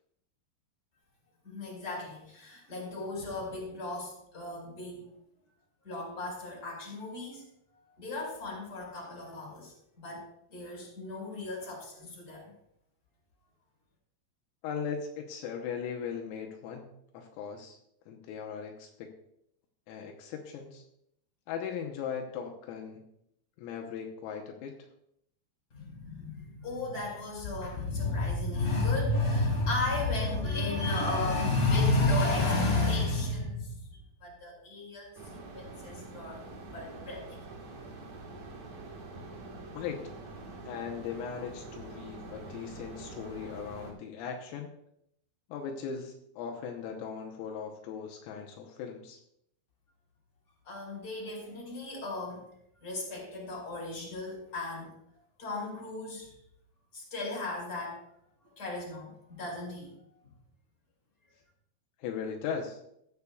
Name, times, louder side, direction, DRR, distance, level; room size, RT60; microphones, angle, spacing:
voice 1, 1.4-5.0 5.8-7.4 7.7-10.2 10.5-12.5 25.7-33.9 34.2-35.1 35.5-36.4 36.7-37.3 50.6-52.5 52.8-54.9 55.4-56.3 56.9-58.0 58.5-59.9, left 2 dB, 20° left, -2 dB, 4.5 m, -33 dB
voice 2, 14.6-17.8 18.1-19.1 19.9-20.8 21.5-23.0 23.6-24.8 39.7-40.0 40.7-44.7 45.5-49.2 62.0-62.8, left 7 dB, 80° left, 1 dB, 3.6 m, -38 dB
sound 1, 35.1-43.9, right 2 dB, 80° right, 1.5 m, -45 dB
16.5 x 11.0 x 2.4 m, 0.75 s
omnidirectional pair, 6.0 m